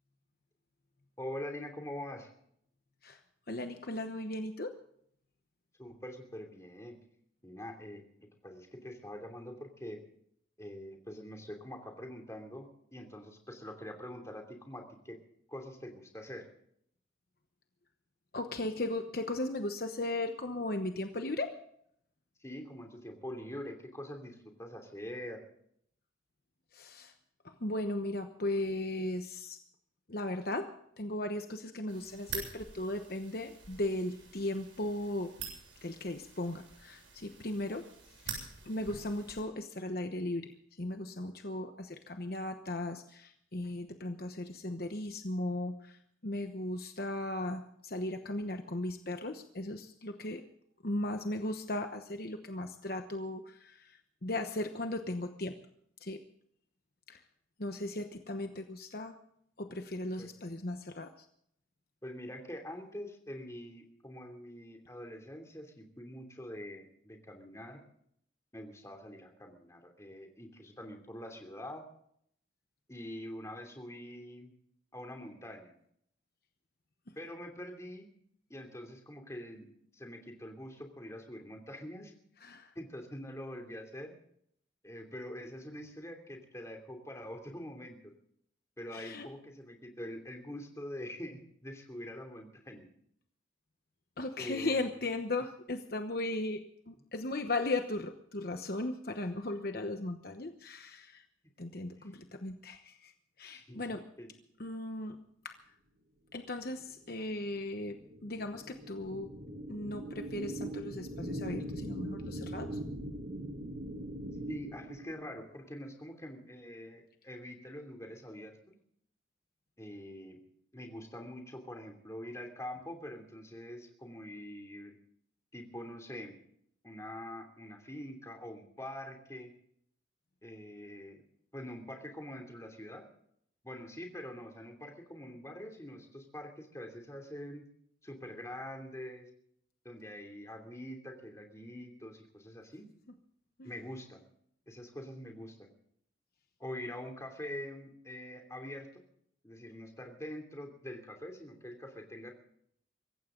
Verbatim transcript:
Hola Lina, ¿cómo vas? Hola Nicolás, muy bien. ¿Y tú? Súper, súper bien. Lina, eh, lo que pasa es que te estaba llamando porque eh, pues me estoy como acá preguntando y entonces pues te lo quería preguntar a ti como a ti qué cosas te gusta hacer. Ok, ¿qué, gu- qué cosas me gusta hacer como en mi tiempo libre? Sí, como en tu tiempo libre, qué cosas disfrutas hacer. Bueno, mira, pues la verdad, tengo varias cosas que me gustan hacer, pero todo depende del tiempo del que disponga. Sí, primero, me gusta mucho estar al aire libre, sí, me gusta mucho hacer caminatas, eh, de pronto hacer senderismo, me gusta salir a caminar con mis perros, eso es lo que más me gusta hacer y lo que más trato de hacer cuando tengo tiempo, sí. No sé si a ti también te gusta o prefieres los Pues, espacios más cerrados. pues mira que antes en mi, como en mi adolescencia sí fui mucho de, de caminar, me gustaba salir a caminar, eh, incluso también por la ciudad y una vez subí a una montaña. Pero me perdí y entonces como que se me quitó el gusto por ir a subir montañas, entonces no lo volví a hacer, eh, pero esa es una historia que te la dejo para otro momento, pero ahí como que se me quitó el, el gusto de, de subir a la montaña. Ok, Eh, entiendo. sí, Está muy, es muy válida tu, tu razón para no volver a las montañas. Te entiendo completamente. Bueno, eh, mm, entonces, eh, digamos que tú no prefieres tanto los espacios abiertos, sino mejor los cerrados. sí, ah, es que es raro, porque no es como que eh, evite los lugares abiertos. eh, Me gusta mucho, por ejemplo, ir al campo, pero entonces como ir tipo, no sé, una, una finca o un parque, eh, pues no un parque como dentro de la ciudad. Bueno, sí, pero no, o sea, no un parque como en un barrio, sino estos parques que a veces hacen súper grandes, donde hay agüita, que laguitos y cosas así. Me gusta, esas cosas me gustan. O ir a un café eh, abierto, es decir, no estar dentro del café, sino que el café tenga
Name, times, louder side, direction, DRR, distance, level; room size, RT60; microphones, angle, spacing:
voice 1, 1.2-2.3 5.8-7.0 7.4-10.0 10.6-15.2 15.5-16.5 22.4-25.4 60.2-60.3 62.0-67.8 68.5-71.9 72.9-74.5 74.9-75.7 77.2-78.1 78.5-79.7 79.9-82.1 82.7-84.1 84.8-88.1 88.8-92.9 94.4-94.9 101.7-101.8 103.5-104.3 114.5-118.7 119.8-120.4 120.7-125.0 125.5-126.4 126.8-129.5 130.4-131.2 131.5-133.0 133.6-137.6 138.0-139.3 139.8-142.9 143.6-144.2 144.7-145.7 146.6-149.0 149.4-152.3, left 1 dB, 15° left, 3 dB, 2.9 m, -45 dB
voice 2, 3.5-4.8 18.3-21.6 26.7-27.1 27.4-29.6 30.1-35.3 35.8-37.9 38.2-38.4 38.6-50.4 50.8-55.6 56.0-56.2 57.1-57.2 57.6-59.2 59.6-61.3 77.1-77.2 82.4-82.7 88.9-89.3 94.2-101.2 101.6-104.0 104.6-105.2 105.4-105.6 106.3-109.3 109.7-112.8 143.6-143.7, left 2 dB, 50° left, 6 dB, 1.0 m, -37 dB
sound 1, 31.9-39.4, right 6 dB, 85° right, 7.6 m, -46 dB
weird ambient, 106.8-115.5, right 1 dB, 55° right, 5.3 m, -41 dB
24.5 x 15.0 x 3.9 m, 0.68 s
head